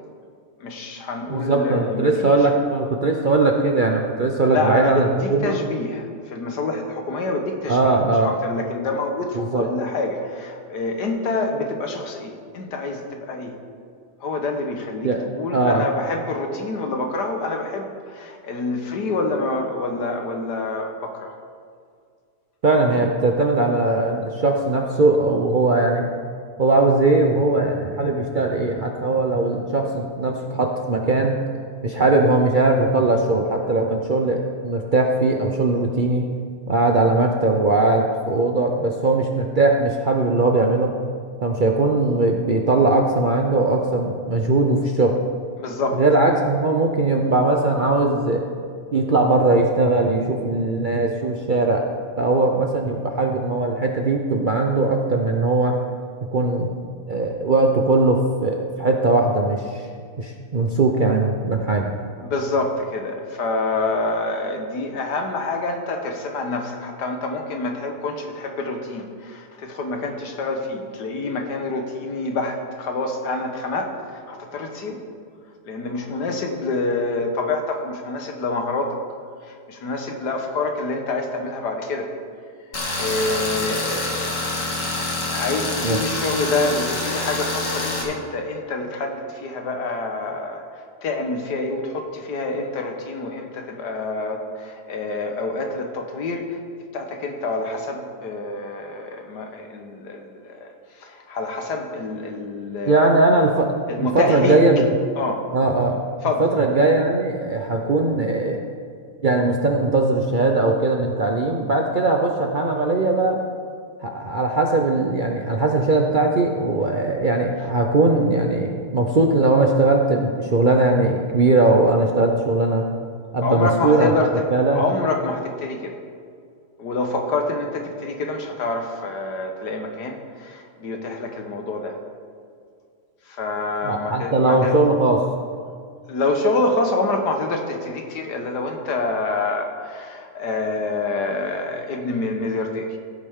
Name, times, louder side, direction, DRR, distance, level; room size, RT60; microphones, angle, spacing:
voice 1, 0.6-2.4 4.4-13.5 14.2-21.3 22.9-23.0 45.6-46.0 62.2-75.0 75.6-79.0 79.4-82.1 82.9-84.5 85.3-96.6 96.9-103.1 103.9-104.6 105.2-105.5 106.2-106.4 123.4-124.3 124.7-126.0 126.8-132.0 133.3-134.8 136.1-143.0, left 2 dB, 85° left, 4 dB, 1.8 m, -27 dB
voice 2, 1.3-5.6 7.7-8.3 9.3-9.7 15.0-15.2 15.5-15.9 20.0-20.1 22.6-26.1 26.6-31.4 31.8-36.3 36.7-40.9 41.4-45.2 45.9-48.4 48.9-51.9 52.2-55.8 56.3-56.7 57.1-59.8 60.2-61.9 85.8-86.0 102.9-104.9 105.5-106.0 106.4-108.6 109.2-113.4 114.0-122.9 123.3-124.1 124.5-124.8 133.8-135.3, right 2 dB, 50° right, 1 dB, 0.6 m, -19 dB
Tools, 82.7-88.0, left 2 dB, 55° left, 2.0 m, -26 dB
15.5 x 8.5 x 3.6 m, 2.1 s
omnidirectional pair, 1.7 m